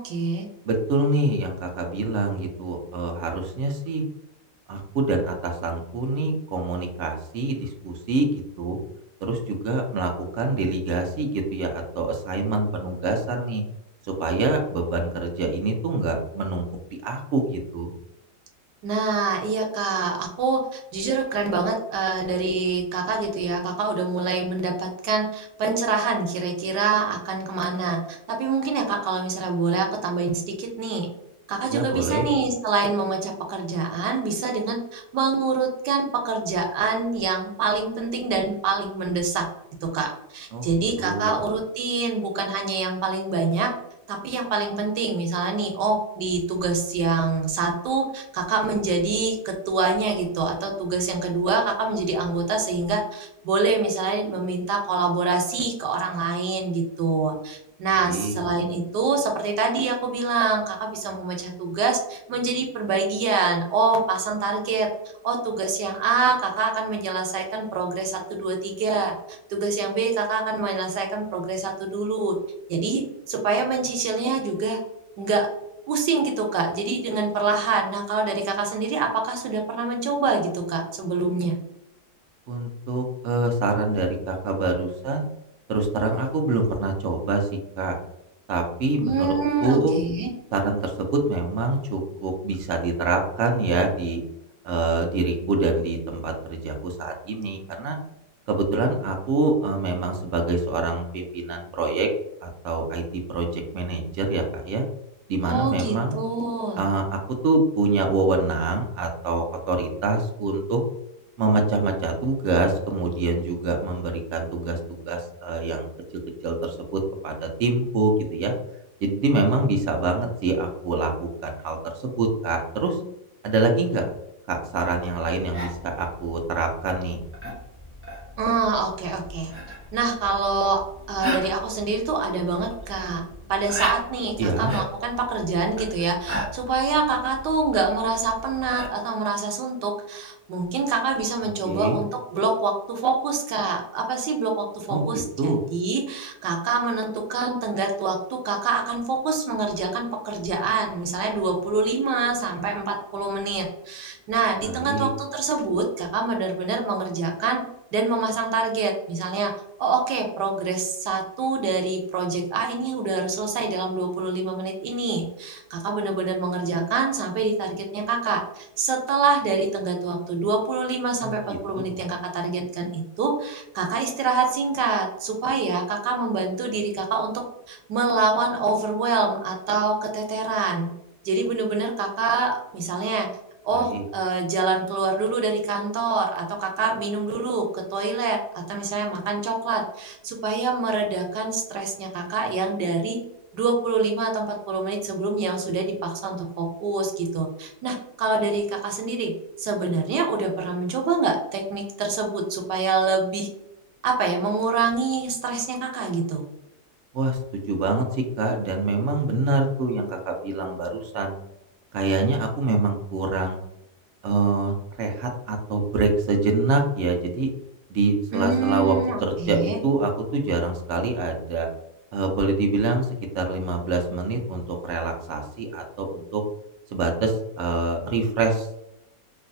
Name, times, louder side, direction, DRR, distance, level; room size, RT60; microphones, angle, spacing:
voice 1, 0.0-0.5 18.8-31.1 31.5-39.5 39.8-43.7 44.1-64.9 65.2-72.4 72.7-74.8 75.2-75.5 75.9-81.6 89.0-90.3 105.4-106.9 128.4-129.5 129.9-130.8 131.1-133.2 133.5-157.6 157.9-159.5 159.8-177.3 177.7-180.9 181.2-183.3 183.6-193.2 193.5-203.5 204.0-206.4 218.3-219.8, right 4 dB, 90° right, 3 dB, 1.3 m, -25 dB
voice 2, 0.7-4.0 4.7-8.8 9.2-13.6 14.2-16.6 17.0-17.9 31.7-32.3 40.5-40.7 41.0-41.3 58.0-58.3 82.5-85.2 85.7-87.5 87.8-88.0 88.5-89.3 89.6-90.0 90.5-94.2 94.6-98.0 98.5-102.1 102.4-103.0 103.3-104.8 105.3-106.2 106.8-110.8 111.4-115.9 116.4-118.5 119.0-121.8 122.0-123.0 123.4-124.0 124.5-127.2 134.4-134.7 141.6-142.0 144.9-145.6 154.6-155.1 171.2-171.6 171.9-172.0 183.7-184.0 207.1-211.3 211.9-213.6 214.2-217.5 217.9-218.9 219.2-221.7 222.1-223.0 223.3-226.4 226.9-228.7, right 3 dB, 65° right, 3 dB, 0.7 m, -25 dB
sound 1, 124.9-138.9, equal, 20° right, 0.3 m, -36 dB
3.1 x 2.6 x 2.6 m, 0.85 s
omnidirectional pair, 1.8 m